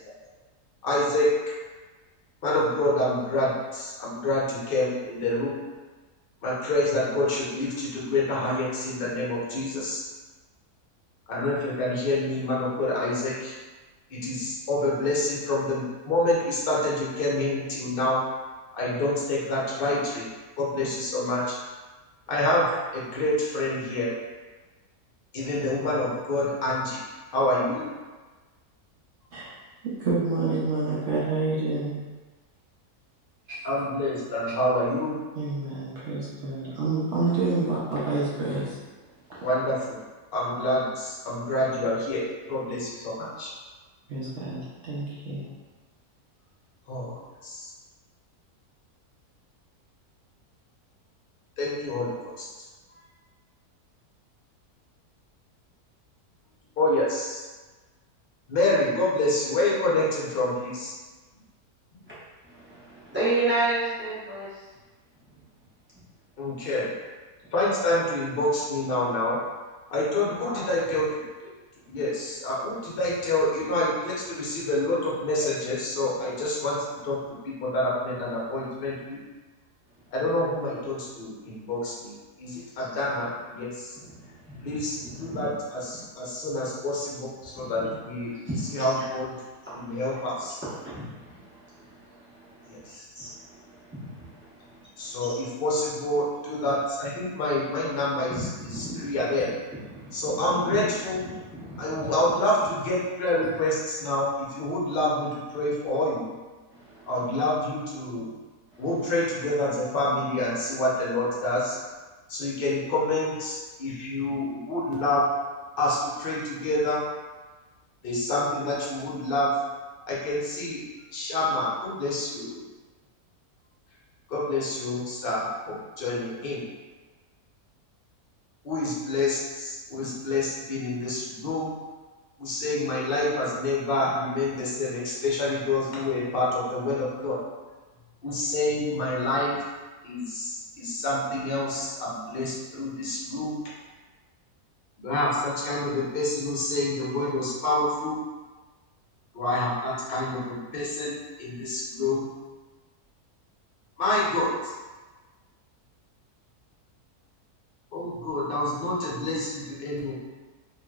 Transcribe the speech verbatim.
Isaac, man of God, I'm glad, I'm glad you came in the room. My prayer is that God should lift you to greater heights in the name of Jesus. I don't know if you can hear me, man of God, Isaac. It is of a blessing from the moment we started, you came in till now. I don't take that lightly. God bless you so much. I have a great friend here, even the woman of God, Angie. How are you? Good morning, man of God. How are you doing? I'm blessed. And how are you? Amen. Praise God. I'm, I'm doing well by His grace. Wonderful. I'm glad, I'm glad you are here. God bless you so much. Praise God. Thank you. Oh, yes. Thank you, Holy Ghost. Oh, yes. Mary, God bless you. Where are you connecting from, please? The United States. Okay. Find time to inbox me now. Now, I told, who did I tell? Yes, uh, who did I tell? You know, I get to receive a lot of messages, so I just want to talk to people that have made an appointment with. I don't know whom I told to inbox me. Is it Adana? Yes. Please do that as, as soon as possible so that we, we see how God will help us. Yes. So if possible, do that. I think my, my number is, is clear there. So I'm grateful. I would, I would love to get prayer requests now. If you would love me to pray for you, I would love you to, we'll pray together as a family and see what the Lord does. So you can comment if you would love us to pray together. There's something that you would love. I can see Shama. God bless you. God bless you, sir, for joining in. Who is blessed, who is blessed being in this room, who saying my life has never remained the same, especially those who are part of the Word of God, who saying my life is, is something else. I'm blessed through this room. Do I have such kind of a person who saying the Word was powerful? Do I have that kind of a person in this room? My God. Oh God, that was not a blessing to anyone.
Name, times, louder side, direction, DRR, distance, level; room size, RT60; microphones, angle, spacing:
voice 1, 0.8-1.3 2.4-5.6 6.4-10.0 11.3-13.5 14.1-18.2 18.7-20.2 20.6-21.6 22.3-22.6 22.9-24.1 25.3-27.0 27.3-27.9 33.6-35.2 39.4-40.0 40.3-42.2 42.5-43.5 46.9-47.2 47.4-47.7 51.6-52.5 56.8-57.4 58.5-60.9 66.4-66.9 67.5-69.4 69.9-71.0 71.9-77.2 77.6-79.2 80.1-82.1 82.4-83.9 84.6-88.3 88.7-89.3 89.8-90.6 92.7-93.0 95.0-99.5 100.1-101.2 101.8-106.3 107.0-108.3 108.8-111.8 112.3-115.2 115.8-117.0 118.0-119.5 120.1-120.8 121.1-122.6 124.3-126.6 128.6-131.7 132.4-137.4 138.2-139.5 140.0-143.6 145.0-148.1 149.3-152.3 154.0-154.5 157.9-160.1, left 2 dB, 45° left, -5 dB, 0.7 m, -27 dB
voice 2, 29.8-32.0 33.5-33.6 35.3-38.8 39.3-39.5 44.1-44.6 44.8-45.4, right 3 dB, 60° right, -8 dB, 0.8 m, -28 dB
voice 3, 62.4-64.6 70.3-70.7 82.8-82.9 84.0-85.6 87.4-88.0 88.2-89.1 89.4-90.2 90.6-95.4 98.3-99.2 99.7-102.2 102.6-102.7 103.4-103.5 106.7-107.3 108.7-109.1, right 2 dB, 10° right, -12 dB, 0.7 m, -34 dB
2.9 x 2.9 x 2.3 m, 1.3 s
omnidirectional pair, 1.7 m